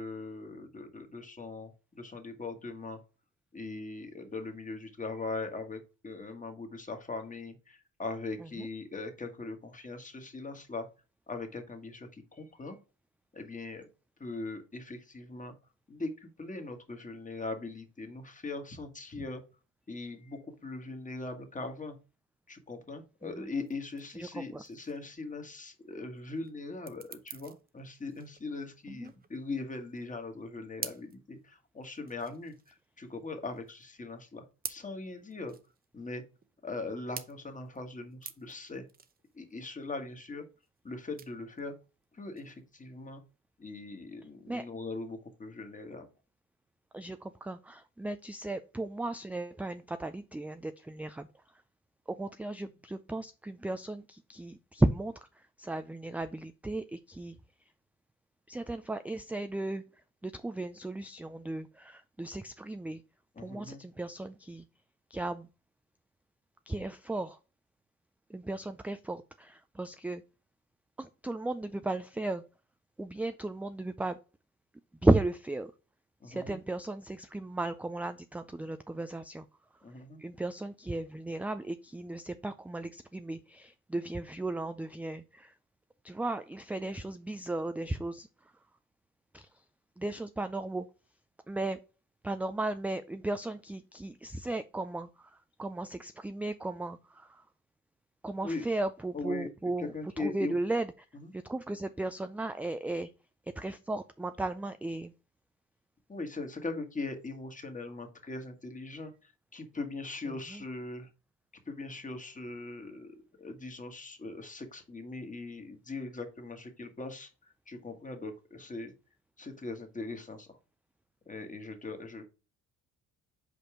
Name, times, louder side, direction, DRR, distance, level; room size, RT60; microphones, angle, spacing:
voice 1, 0.0-3.0 3.5-10.9 11.3-12.8 13.3-13.9 14.2-15.5 15.9-19.4 19.9-22.0 22.5-35.6 35.9-36.2 36.6-38.8 39.3-40.5 40.8-41.7 42.1-43.2 43.6-46.1 63.4-63.8 76.2-76.6 79.8-80.2 98.4-98.7 99.1-99.5 99.8-100.5 101.1-101.3 106.1-111.1 111.7-118.9 119.4-120.6 121.3-122.2, left 3 dB, 20° left, 5 dB, 1.6 m, -40 dB
sound 1, 23.6-43.4, right 6 dB, 25° right, 0.7 m, -48 dB
voice 2, 24.1-24.6 28.9-29.1 44.5-44.7 46.9-51.6 52.1-57.4 58.5-59.8 60.2-63.0 63.4-64.6 65.1-65.5 66.7-67.4 68.3-70.2 71.0-72.4 73.0-74.2 75.0-75.7 76.2-79.5 79.9-85.5 86.0-88.5 89.3-89.5 90.0-90.9 91.5-91.8 92.2-97.4 98.2-100.9 101.3-103.1 103.6-105.1 110.3-110.6, right 2 dB, 5° right, 10 dB, 0.3 m, -35 dB
5.4 x 4.3 x 4.9 m, 0.31 s
supercardioid pair, 85°, 34 cm